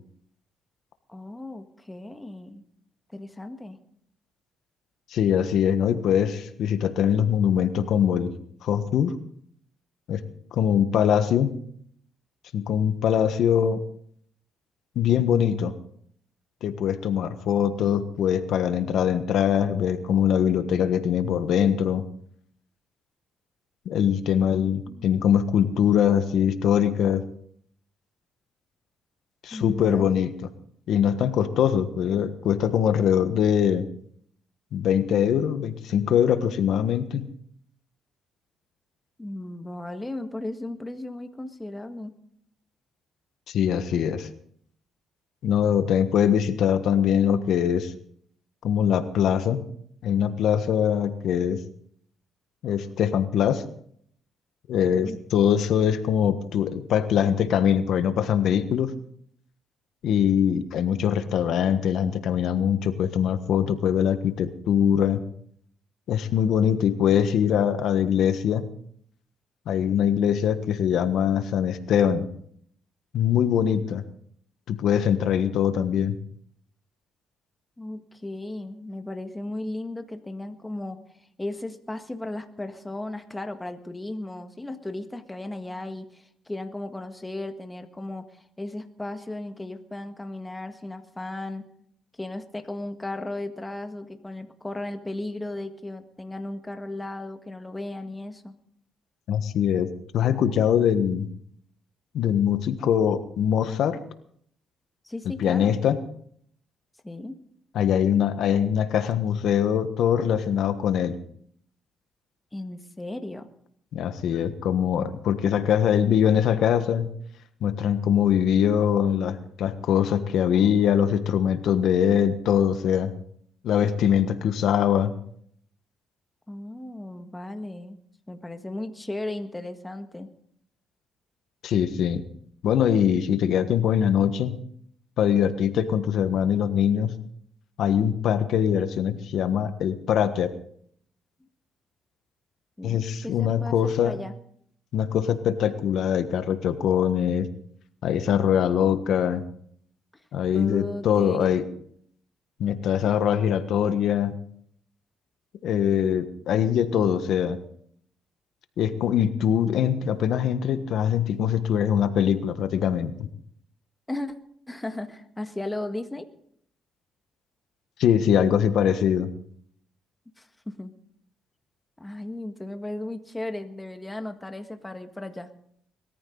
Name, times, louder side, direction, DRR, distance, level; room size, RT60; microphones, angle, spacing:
voice 1, 1.1-2.6 3.1-3.8 24.2-24.5 24.8-25.2 29.5-30.2 39.2-42.2 55.0-55.2 77.8-81.0 81.4-91.7 92.2-98.5 105.0-105.7 107.0-107.4 112.5-113.5 126.5-128.0 128.3-130.3 142.8-144.3 150.5-151.6 164.1-164.3 164.7-166.3 170.4-170.9 172.0-175.5, left 2 dB, 15° left, 7 dB, 1.6 m, -35 dB
voice 2, 5.1-8.3 8.6-9.1 10.1-10.2 10.5-11.6 12.5-13.8 14.9-15.7 16.6-22.0 23.8-27.2 29.4-30.3 30.9-33.9 34.7-37.3 43.5-44.3 45.4-47.9 48.6-49.6 50.0-51.6 52.6-53.6 54.7-58.9 60.0-65.2 66.1-68.7 69.7-72.3 73.1-74.0 74.7-76.2 99.3-99.9 100.1-101.3 102.1-104.0 105.4-106.0 107.7-111.2 113.9-117.1 117.6-123.1 123.6-125.1 131.6-132.2 132.6-134.6 135.2-137.2 137.8-140.5 142.8-144.2 144.9-147.5 148.0-149.4 150.3-151.6 152.6-154.4 155.6-157.6 158.8-163.3 168.0-169.3, left 9 dB, 75° left, 10 dB, 1.3 m, -22 dB
21.0 x 14.0 x 4.0 m, 0.65 s
cardioid pair, 90°, 0 cm